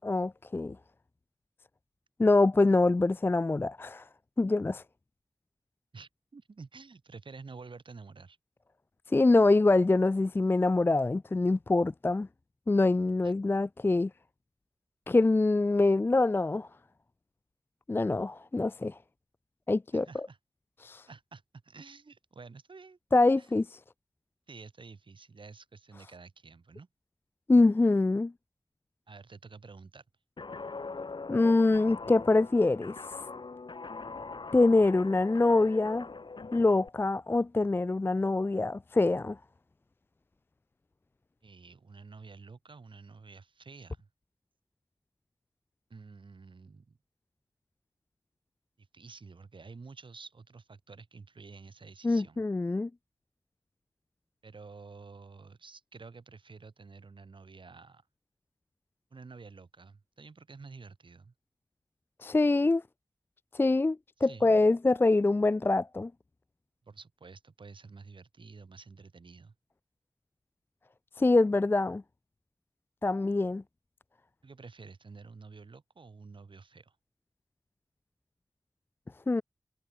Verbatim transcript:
Ok. No, pues no volverse a enamorar. Yo no sé. Prefieres no volverte a enamorar. Sí, no, igual yo no sé si me he enamorado, entonces no importa. No hay, no es nada que, que me, no, no, no, no, no sé. Ay, qué horror. Bueno, está bien. Está difícil. Sí, está difícil. Ya es cuestión de cada quien, pues, ¿no? Ujú. A ver, te toca preguntarme. Mm, ¿qué prefieres? ¿Tener una novia loca o tener una novia fea? Eh, ¿una novia loca o una novia fea? Mm, difícil, porque hay muchos otros factores que influyen en esa decisión. Ujú. Pero s- creo que prefiero tener una novia, una novia loca. También porque es más divertido. Sí, sí, te Sí, puedes reír un buen rato. por supuesto, puede ser más divertido, más entretenido. Sí, es verdad, también. ¿Tú qué prefieres, tener un novio loco o un novio feo?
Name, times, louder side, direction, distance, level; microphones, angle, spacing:
voice 1, 0.0-0.8 2.2-4.0 4.4-4.8 9.1-12.3 12.7-14.1 15.1-16.7 17.9-19.0 19.7-20.3 20.8-21.0 23.1-23.8 27.5-28.3 31.3-33.0 34.5-36.1 36.5-39.4 52.0-52.9 62.2-62.8 63.5-66.1 71.2-72.0 73.0-73.6 79.3-79.4, left 2 dB, 25° left, 0.3 m, -25 dB
voice 2, 5.9-8.4 13.2-13.3 19.9-20.4 21.1-23.0 23.4-23.5 24.5-26.9 29.1-30.0 41.4-44.1 45.9-47.0 48.8-52.4 54.4-58.0 59.1-61.3 64.2-64.6 66.8-69.5 74.4-77.0, right 4 dB, 70° right, 3.5 m, -50 dB
Guitar, 30.4-36.9, left 4 dB, 60° left, 4.6 m, -42 dB
wide cardioid pair, 85°, 9 cm